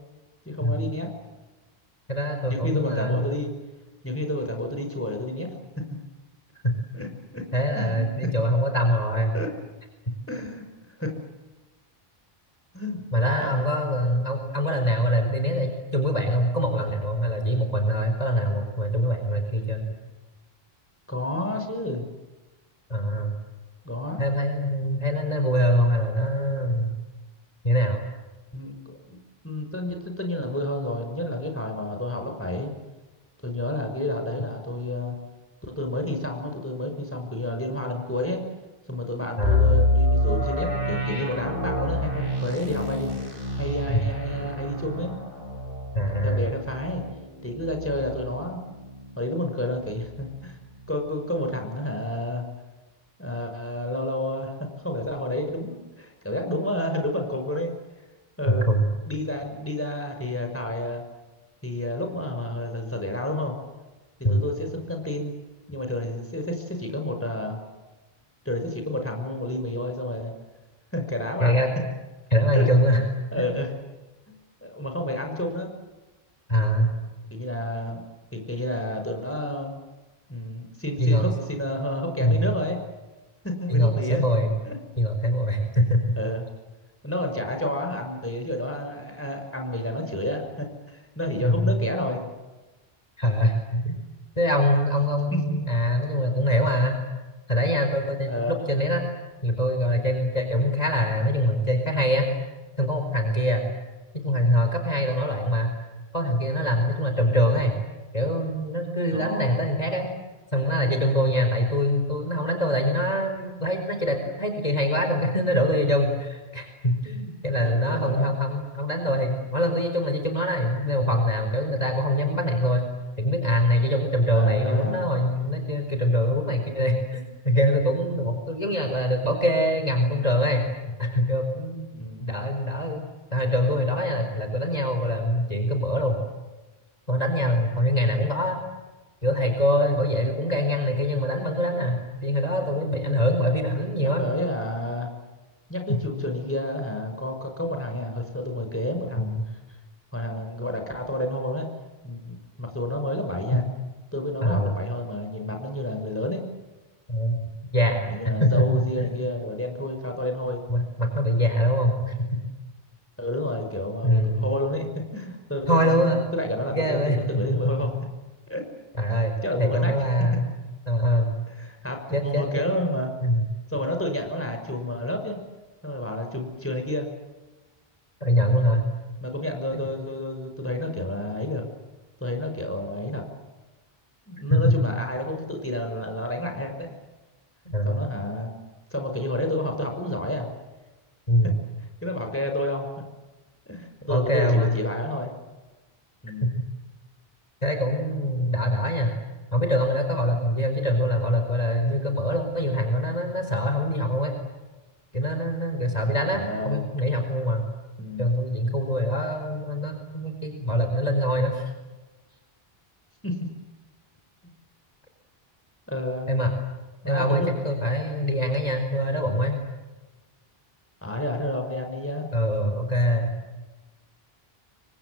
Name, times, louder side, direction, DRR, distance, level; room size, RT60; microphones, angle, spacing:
voice 1, 0.5-1.1 2.5-3.5 4.0-6.0 6.9-7.1 7.3-7.4 7.7-8.5 9.3-9.5 10.3-10.6 11.0-11.1 12.7-13.0 13.4-13.5 21.1-22.1 23.8-24.2 28.5-29.2 29.4-32.7 33.4-35.2 35.6-38.4 38.9-45.2 46.2-47.0 47.4-48.6 49.2-50.6 50.9-52.5 53.2-57.7 58.4-58.7 59.0-61.0 61.6-63.6 64.3-65.3 65.7-67.6 68.4-70.3 70.9-71.6 72.5-73.0 73.3-73.7 74.3-75.7 77.3-78.0 78.3-79.7 80.3-82.8 83.4-84.2 84.6-84.8 86.2-86.5 87.0-92.2 95.3-95.6 98.3-98.6 107.1-107.5 109.1-109.7 117.6-118.3 124.3-125.0 131.9-132.2 144.0-145.1 145.7-149.6 150.1-151.7 152.0-153.6 154.1-156.4 158.1-160.6 163.2-167.9 168.5-168.6 169.1-169.9 171.6-173.1 173.7-175.4 175.8-177.1 179.2-181.7 182.2-183.2 184.3-186.9 187.8-188.5 188.9-190.5 191.4-191.5 192.0-192.9 193.7-195.3 196.2-196.5 206.2-206.9 208.0-208.3 213.2-213.5 215.9-216.3 217.0-217.6 221.0-222.3, left 1 dB, 15° left, 3 dB, 5.7 m, -30 dB
voice 2, 2.1-3.3 6.6-6.7 7.5-9.4 13.1-19.8 22.9-23.3 24.2-27.0 27.6-28.0 39.4-39.8 43.9-44.0 45.9-46.5 58.5-59.0 64.2-64.4 71.4-71.7 72.3-73.0 73.3-73.5 76.5-77.0 81.0-81.3 82.2-82.5 83.7-84.5 85.0-86.2 91.4-91.8 93.2-94.0 94.4-97.0 97.5-99.0 99.4-102.3 102.8-103.7 104.2-105.7 106.1-107.8 108.1-110.1 110.5-122.9 123.2-131.9 132.2-133.0 133.3-136.2 137.1-138.6 139.2-144.2 145.9-146.0 149.2-149.4 153.5-153.6 154.4-154.7 157.1-159.1 160.7-162.4 164.0-164.4 165.7-166.2 166.7-167.9 169.0-170.5 170.9-171.3 172.1-172.7 173.2-173.5 178.2-178.9 179.7-179.9 184.5-184.8 187.6-188.0 191.3-191.5 194.1-194.8 196.4-196.7 197.6-199.1 199.5-204.4 205.1-207.7 208.2-211.6 216.3-216.5 217.1-219.6 222.3-223.3, equal, 40° left, 4 dB, 4.7 m, -24 dB
sound 1, 39.4-49.2 49.5-49.6 50.1-50.3, left 1 dB, 60° right, 8.3 m, -27 dB
29.5 x 25.0 x 7.8 m, 1.1 s
omnidirectional pair, 1.0 m